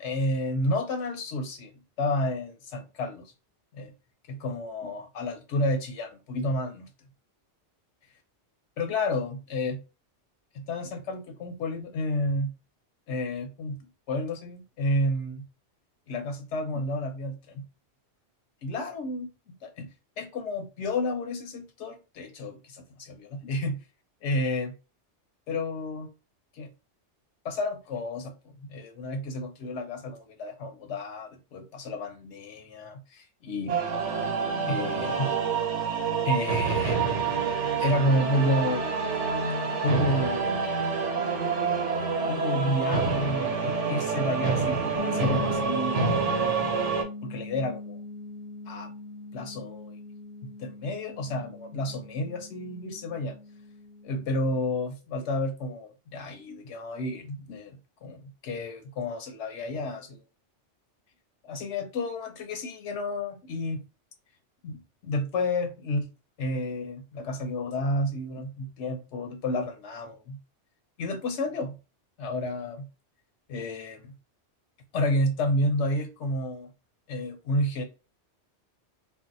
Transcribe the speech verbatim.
Eh, no tan al sur, sí. Estaba en San Carlos, eh, que es como a la altura de Chillán, un poquito más al norte. Pero claro, eh, estaba en San Carlos, que es como un pueblito, eh, eh, un pueblo así, eh, y la casa estaba como al lado de la vía del tren. Y claro, eh, es como piola por ese sector, de hecho, quizás demasiado piola. Eh, pero que pasaron cosas, po. Eh, una vez que se construyó la casa, como que la dejamos botada, después pasó la pandemia y eh, eh, era como poco, poco, poco viable irse para allá así, así como así, eh, porque la idea era como a plazo intermedio, o sea, como a plazo medio así irse para allá. Eh, pero falta ver cómo, ya, y de qué vamos a ir, de cómo, qué, cómo vamos a hacer la vida allá. Así, así que todo como entre que sí, que no, y después l- eh, la casa quedó botada así durante un tiempo, después la arrendamos, y después se vendió. Ahora, eh, ahora que están viendo ahí es como eh, un ingen-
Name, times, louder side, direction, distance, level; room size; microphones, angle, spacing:
voice 1, 0.0-1.7 2.0-3.3 3.7-3.9 4.3-6.9 8.8-9.8 10.5-12.5 13.1-13.8 14.1-15.4 16.1-17.7 18.6-19.9 20.2-23.8 24.2-24.7 25.5-26.1 26.5-26.7 27.4-33.8 34.6-35.3 36.2-37.1 37.8-38.8 39.8-40.8 42.3-46.6 47.2-48.0 48.7-48.9 49.3-50.0 50.4-53.4 54.0-60.2 61.4-63.8 64.6-66.1 66.4-70.4 71.0-71.8 72.2-72.9 73.5-74.2 74.9-76.7 77.1-77.8, left 1 dB, 80° left, 0.9 m, -31 dB
sound 1, 33.7-47.0, right 5 dB, 90° right, 1.1 m, -27 dB
sound 2, 45.0-54.6, left 2 dB, 20° right, 0.8 m, -40 dB
2.5 x 2.0 x 3.9 m
omnidirectional pair, 1.2 m